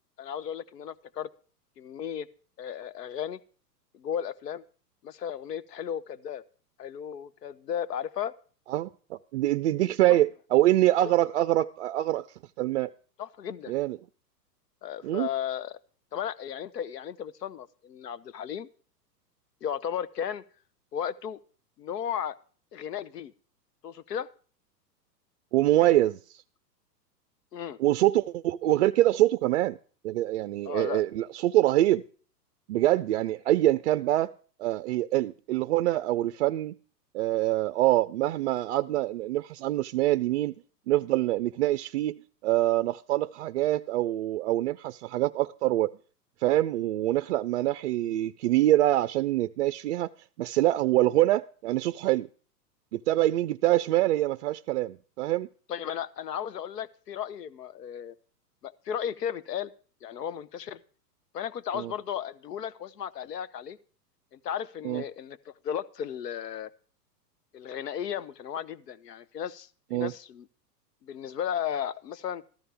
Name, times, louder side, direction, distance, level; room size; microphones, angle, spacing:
voice 1, 0.2-1.3 1.8-2.3 2.6-3.4 3.9-4.6 5.0-6.4 6.8-8.3 10.1-10.2 11.0-11.1 13.2-13.7 14.8-15.8 16.1-18.7 19.6-20.4 20.9-21.4 21.8-22.4 22.7-23.3 23.8-24.3 27.5-27.8 30.7-31.0 55.7-58.1 58.6-59.7 60.0-60.8 61.3-63.8 64.3-66.7 67.5-70.5 71.0-72.4, left 9 dB, 75° left, 1.0 m, -35 dB
voice 2, 8.7-12.3 12.6-12.9 13.7-14.0 15.0-15.3 25.5-26.4 27.8-29.8 30.0-32.0 32.7-34.3 34.6-36.7 37.1-40.5 40.9-42.2 42.4-45.9 46.4-50.1 50.4-52.3 52.9-55.5 61.7-61.9 64.8-65.0 69.9-70.1, right 15 dB, 50° right, 0.4 m, -25 dB
14.0 x 12.5 x 3.4 m
hypercardioid pair, 110°, 49 cm